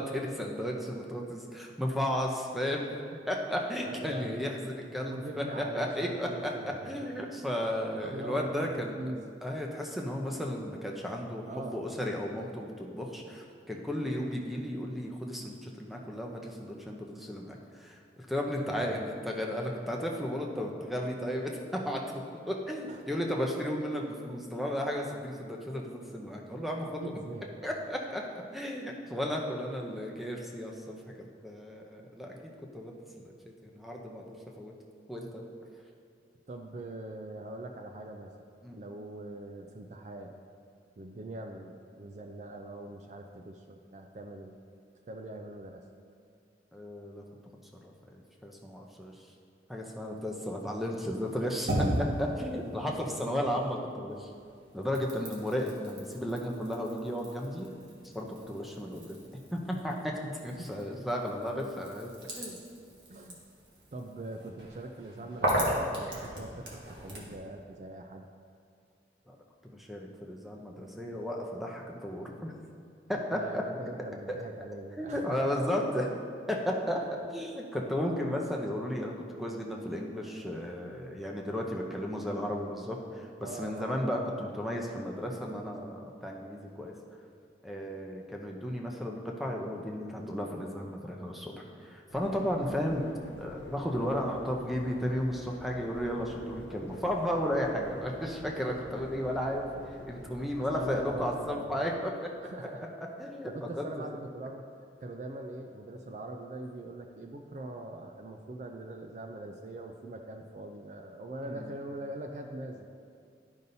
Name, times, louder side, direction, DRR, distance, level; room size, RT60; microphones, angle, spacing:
voice 1, 0.0-2.8 3.3-9.0 9.4-22.0 22.5-27.0 27.6-28.2 28.5-33.3 33.6-34.7 35.1-35.4 38.6-38.9 46.7-47.2 47.8-47.9 48.4-49.1 49.7-54.3 54.7-57.7 58.0-59.2 59.5-62.1 62.4-62.6 69.3-69.4 69.6-72.5 73.1-73.6 74.3-74.4 75.0-76.1 76.5-77.0 77.3-79.1 79.4-87.0 87.6-91.5 91.8-93.1 93.4-99.7 100.1-102.3 103.2-103.5 103.8-104.1 111.4-111.6, equal, ahead, -1 dB, 0.6 m, -34 dB
voice 2, 3.8-4.4 5.1-7.2 8.0-9.2 11.5-11.8 18.7-19.0 22.9-23.0 27.0-27.8 36.5-38.3 38.7-40.4 41.0-44.6 45.1-45.9 53.0-53.6 60.6-60.9 63.1-63.4 63.9-68.3 73.3-75.4 76.9-77.0 83.4-84.0 99.0-99.1 100.7-101.8 102.4-102.9 103.5-104.6 105.0-113.0, right 1 dB, 40° right, 4 dB, 0.4 m, -42 dB
sound 1, 51.1-53.8 54.1-67.4, right 1 dB, 70° right, 1.6 m, -37 dB
sound 2, 92.1-101.5, left 1 dB, 75° left, 0.7 m, -47 dB
12.0 x 5.4 x 2.7 m, 2.4 s
head